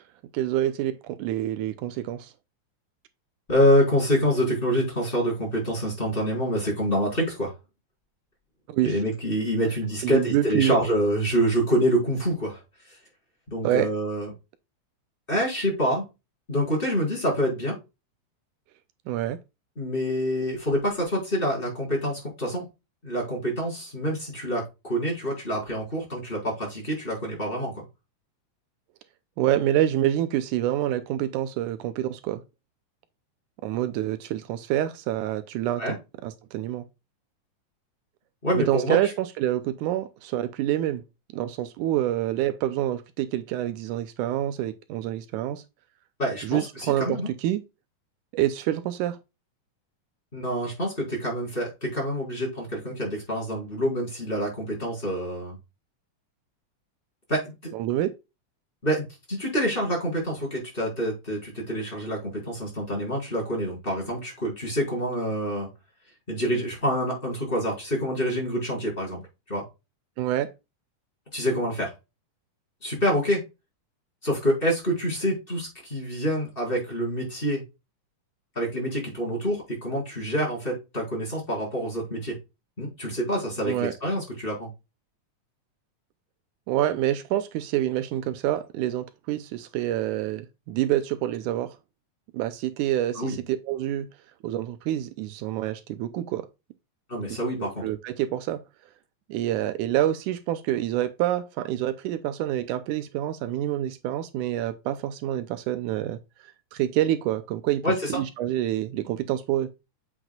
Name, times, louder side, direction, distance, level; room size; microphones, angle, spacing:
voice 1, 0.3-2.3 8.7-9.0 10.0-10.8 13.6-13.9 19.1-19.4 29.4-32.4 33.6-36.0 36.2-36.9 38.5-41.0 41.3-45.6 46.4-47.6 48.3-49.2 57.7-58.1 70.2-70.5 83.6-83.9 86.7-91.8 92.3-93.4 93.7-94.1 94.4-96.5 97.6-98.6 99.3-106.2 106.7-107.8 108.1-109.7, right 12 dB, 80° right, 2.1 m, -27 dB
voice 2, 3.5-7.5 8.8-12.6 13.5-14.3 15.3-16.0 16.5-17.8 19.8-22.7 23.0-27.8 35.8-36.0 38.4-39.1 46.2-47.3 50.3-55.6 57.3-57.7 58.8-65.7 66.3-69.2 69.5-69.6 71.3-71.9 72.8-73.4 74.2-77.6 78.6-82.3 82.8-84.7 93.1-93.4 97.1-97.9 107.8-108.2, equal, 15° left, 4.3 m, -26 dB
8.0 x 6.2 x 2.3 m
omnidirectional pair, 3.6 m